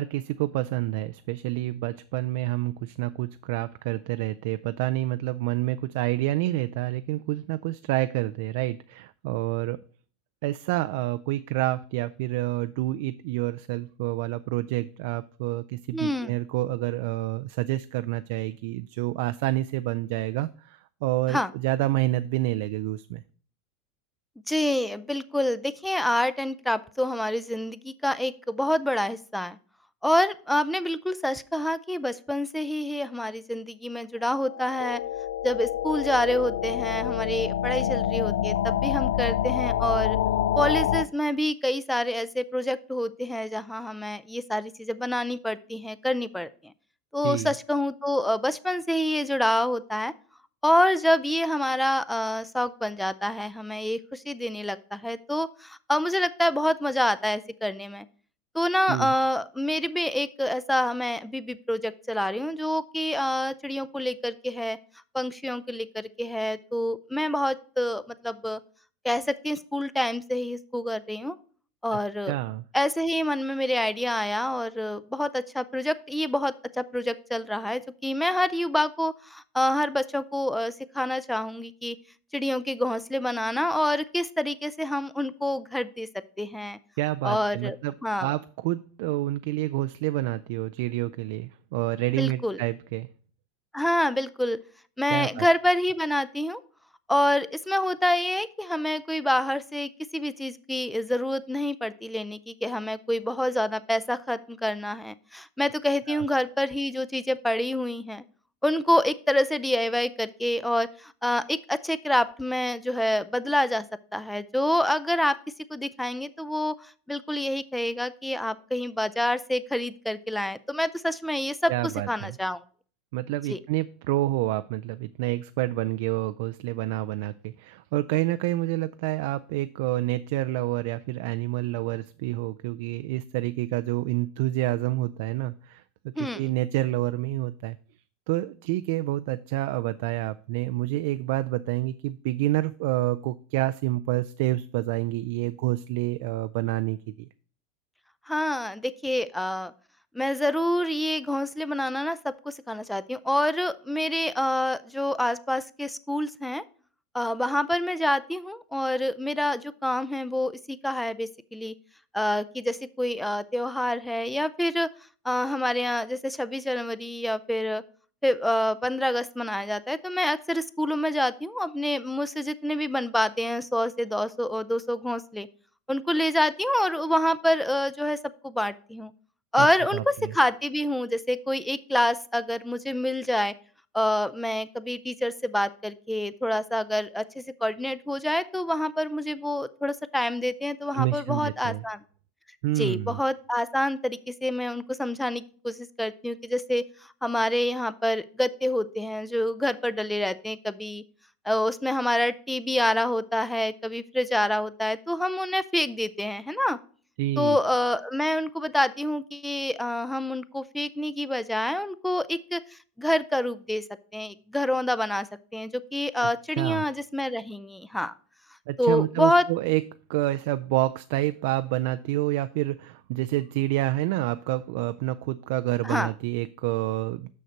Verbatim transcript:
हर किसी को पसंद है, स्पेशली बचपन में हम कुछ ना कुछ क्राफ्ट करते रहते हैं। पता नहीं मतलब मन में कुछ आइडिया नहीं रहता, लेकिन कुछ ना कुछ ट्राई करते हैं, राइट? और ऐसा अ, कोई क्राफ्ट या फिर डू इट योरसेल्फ वाला प्रोजेक्ट आप अ, किसी हुँ, बिगिनर को अगर सजेस्ट करना चाहेगी जो आसानी से बन जाएगा और हाँ। ज़्यादा मेहनत भी नहीं लगेगी उसमें? जी, बिल्कुल। देखिए, आर्ट एंड क्राफ्ट तो हमारी ज़िंदगी का एक बहुत बड़ा हिस्सा है और आपने बिल्कुल सच कहा कि बचपन से ही ये हमारी ज़िंदगी में जुड़ा होता है। जब स्कूल जा रहे होते हैं, हमारी पढ़ाई चल रही होती है, तब भी हम करते हैं और कॉलेजेस में भी कई सारे ऐसे प्रोजेक्ट होते हैं, जहाँ हमें ये सारी चीज़ें बनानी पड़ती हैं, करनी पड़ती हैं। तो जी। सच कहूँ तो अ, बचपन से ही ये जुड़ाव होता है और जब ये हमारा अ, शौक बन जाता है, हमें ये खुशी देने लगता है, तो अ, मुझे लगता है बहुत मज़ा आता है ऐसे करने में। तो ना हुँ। अ, मेरे भी एक ऐसा मैं अभी भी प्रोजेक्ट चला रही हूँ जो कि अ, चिड़ियों को लेकर के है, पंछियों को लेकर के है। तो मैं बहुत अ, मतलब अ, कह सकती हूँ स्कूल टाइम से ही इसको कर रही हूँ और अच्छा। ऐसे ही मन में मेरे आइडिया आया और बहुत अच्छा प्रोजेक्ट ये बहुत अच्छा प्रोजेक्ट चल रहा है, जो कि मैं हर युवा को अ, हर बच्चों को अ, सिखाना चाहूँगी कि चिड़ियों के घोंसले बनाना और किस तरीके से हम उनको घर दे सकते हैं। क्या बात है! और मतलब हाँ, आप खुद अ, उनके लिए घोंसले बनाती हो चिड़ियों के लिए और रेडीमेड बिल्कुल। टाइप के? हाँ, बिल्कुल। क्या मैं बात घर पर ही बनाती हूँ और इसमें होता ये है कि हमें कोई बाहर से किसी भी चीज़ की ज़रूरत नहीं पड़ती लेने की कि हमें कोई बहुत ज़्यादा पैसा ख़र्च करना है। मैं तो कहती हूँ है! घर पर ही जो चीज़ें पड़ी हुई हैं, उनको एक तरह से डी आई वाई करके और अ, एक अच्छे क्राफ्ट में जो है बदला जा सकता है। जो अगर आप किसी को दिखाएँगे तो वो बिल्कुल यही कहेगा कि आप कहीं बाज़ार से खरीद कर के लाएँ। तो मैं तो सच में ये क्या सबको बात सिखाना है! चाहूँगी। मतलब जी। इतने प्रो हो आप, मतलब इतना एक्सपर्ट बन गए हो घोंसले बना-बना के। और कहीं न कहीं मुझे लगता है आप एक नेचर लवर या फिर एनिमल लवर्स भी हो, क्योंकि इस तरीके का जो एंथुसियाज़्म होता है ना, तो हुँ। किसी नेचर लवर में ही होता है। तो ठीक है, बहुत अच्छा अ, बताया आपने। मुझे एक बात बताएँगे कि बिगिनर अ, को क्या सिंपल स्टेप्स बताएँगी ये घोंसले अ, बनाने के लिए? हाँ, देखिए अ, मैं ज़रूर ये घोंसले बनाना ना सबको सिखाना चाहती हूँ और मेरे अ, जो आस-पास के स्कूल्स हैं अ, वहाँ पर मैं जाती हूँ और मेरा जो काम है वो इसी का है बेसिकली अ, कि जैसे कोई अ, त्योहार है या फिर अ, हमारे यहाँ जैसे छब्बीस जनवरी या फिर फिर अ, पंद्रह अगस्त मनाया जाता है, तो मैं अक्सर स्कूलों में जाती हूँ अपने मुझसे जितने भी बन पाते हैं सौ से दो सौ अ, दो सौ घोंसले उनको ले जाती हूँ और वहाँ पर अ, जो है सबको बाँटती हूँ और अरे उनको बाप रे! सिखाती भी हूँ। जैसे कोई एक क्लास अगर मुझे मिल जाए अ, मैं कभी टीचर से बात करके थोड़ा-सा अगर अच्छे से कोऑर्डिनेट हो जाए तो वहाँ पर मुझे वो थोड़ा-सा टाइम देते हैं, तो वहाँ पर परमिशन बहुत देते हैं। आसान जी, हुँ। बहुत आसान तरीके से मैं उनको समझाने की कोशिश करती हूँ कि जैसे हमारे यहाँ पर गत्ते होते हैं जो घर पर डले रहते हैं, कभी अ, उसमें हमारा टी वी आ रहा होता है, कभी फ्रिज आ रहा होता है, तो हम उन्हें फेंक देते हैं, है ना? तो जी। अ, मैं उनको बताती हूँ कि अ, हम उनको फेंकने की बजाय उनको एक घर का रूप दे सकते हैं, एक घरौंदा बना सकते हैं जो कि अ, अच्छा। चिड़ियाँ जिसमें रहेंगी। हाँ, अच्छा, तो मतलब बहुत उसको एक क ऐसा बॉक्स टाइप आप बनाती हो या फिर जैसे चिड़िया है ना आपका अ, अपना खुद का घर हाँ। बनाती है एक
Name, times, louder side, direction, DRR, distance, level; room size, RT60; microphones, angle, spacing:
voice 1, 0.0-9.8 10.4-23.2 47.2-47.5 58.9-59.1 72.3-72.6 87.0-87.9 88.2-93.1 95.1-95.5 106.1-106.2 121.7-122.4 123.1-135.8 136.2-137.8 138.3-147.3 179.6-179.7 179.9-180.3 190.9-191.8 192.6-193.2 207.2-207.6 216.2-216.3 216.6-216.8 218.7-219.8 220.1-227.3, right 17 dB, 65° right, 11 dB, 0.3 m, -28 dB
voice 2, 15.9-16.3 21.3-21.5 24.5-29.6 30.0-35.0 35.4-40.2 40.6-46.5 47.1-50.1 50.6-58.0 58.5-64.8 65.1-68.6 69.0-71.4 71.8-72.3 72.7-82.0 82.3-86.1 86.4-86.8 87.2-87.8 88.0-88.4 92.2-92.6 93.7-94.6 95.0-96.6 97.1-108.2 108.6-113.8 114.1-115.4 115.7-122.6 123.5-123.6 136.2-136.5 148.3-149.7 150.1-156.6 157.1-161.7 162.1-164.9 165.2-167.8 168.2-175.5 175.9-179.1 179.5-183.5 183.9-192.0 192.8-196.9 197.2-201.0 201.5-206.8 207.4-213.8 214.1-215.3 215.5-218.1 218.8-219.5 225.8-226.1, left 1 dB, 5° left, 15 dB, 0.4 m, -27 dB
sound 1, 34.4-41.0, left 11 dB, 90° left, 0.4 m, -27 dB
6.5 x 6.4 x 4.4 m, 0.43 s
supercardioid pair, 140°, 0 cm